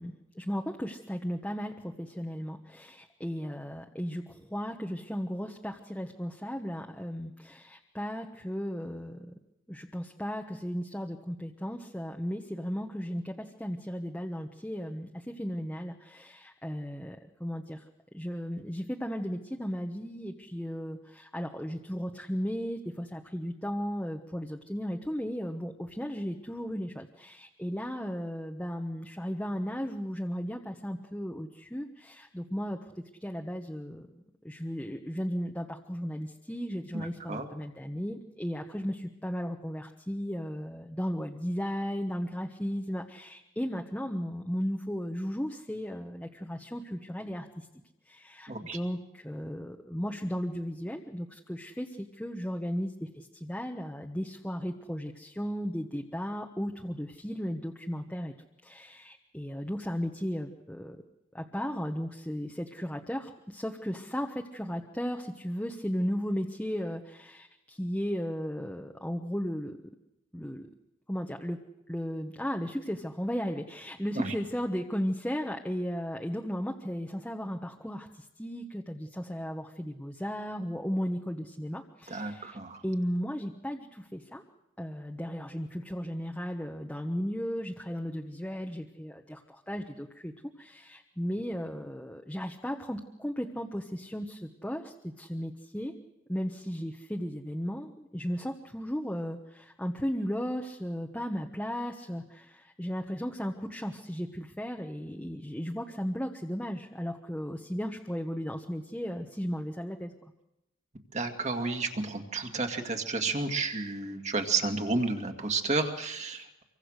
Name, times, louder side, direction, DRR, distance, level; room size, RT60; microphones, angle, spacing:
voice 1, 0.0-9.3 9.7-17.8 18.1-32.8 33.2-34.1 34.4-47.7 48.1-58.3 58.6-61.0 61.3-69.8 70.3-70.7 71.1-71.6 71.9-84.4 84.8-90.3 90.6-95.9 96.3-110.1, equal, 5° left, 2 dB, 1.1 m, -35 dB
voice 2, 36.9-37.5 48.5-48.8 74.1-74.3 82.1-82.8 111.1-116.6, right 3 dB, 35° right, 4 dB, 2.2 m, -31 dB
25.5 x 24.5 x 6.6 m, 0.91 s
head